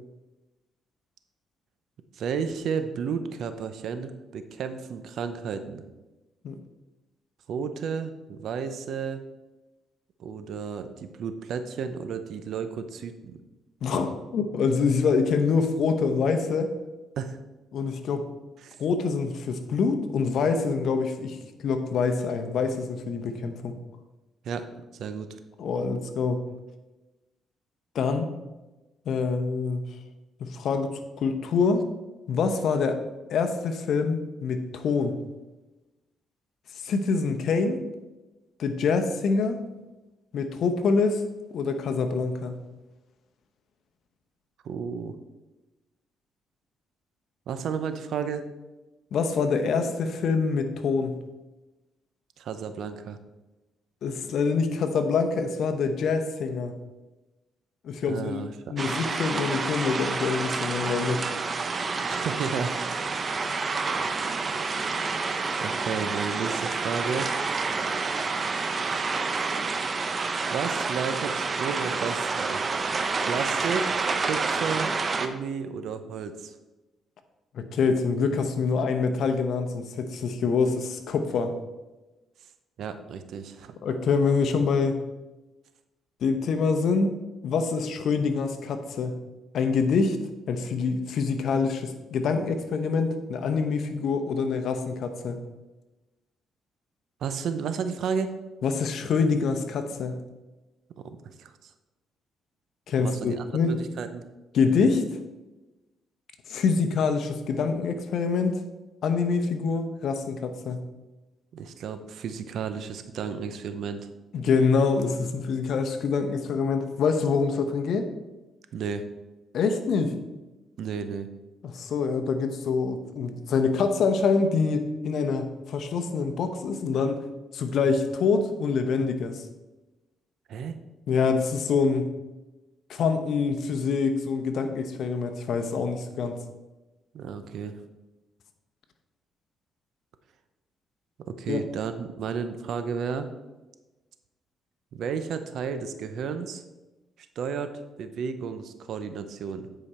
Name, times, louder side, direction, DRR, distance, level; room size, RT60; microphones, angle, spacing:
voice 1, 2.1-5.8 7.5-9.2 10.2-13.3 17.2-17.4 18.6-18.8 24.4-24.7 24.9-25.3 44.6-45.1 47.5-48.5 52.4-53.2 58.1-58.5 62.1-62.7 65.6-67.3 70.5-72.6 73.2-74.9 75.2-76.5 82.8-83.8 97.2-98.3 101.0-101.1 101.4-101.7 103.0-104.2 111.5-114.1 118.7-119.0 120.8-121.3 130.5-130.8 137.1-137.8 141.3-143.3 144.9-146.6 147.4-149.7, right 6 dB, 70° right, 10 dB, 0.7 m, -32 dB
voice 2, 13.8-16.7 17.7-18.3 18.8-21.4 21.6-23.8 25.6-26.5 27.9-28.3 29.1-29.9 30.4-31.9 32.3-33.0 33.3-35.2 36.8-37.8 38.6-39.6 40.3-41.2 41.5-42.6 49.1-51.2 54.0-56.7 57.8-58.4 58.7-61.3 77.5-81.5 83.8-85.0 86.2-87.2 87.4-89.2 89.5-90.2 90.5-95.4 98.6-100.2 102.9-103.8 104.5-105.0 106.5-108.6 109.0-110.9 114.3-118.1 119.5-120.2 121.6-127.2 127.5-129.5 131.1-132.1 132.9-136.3 141.5-141.6, left 5 dB, 70° left, 8 dB, 0.9 m, -25 dB
sound 1, 58.8-75.3, right 4 dB, 40° right, 0.7 m, -28 dB
9.5 x 5.0 x 4.3 m, 1.1 s
cardioid pair, 90°, 0 cm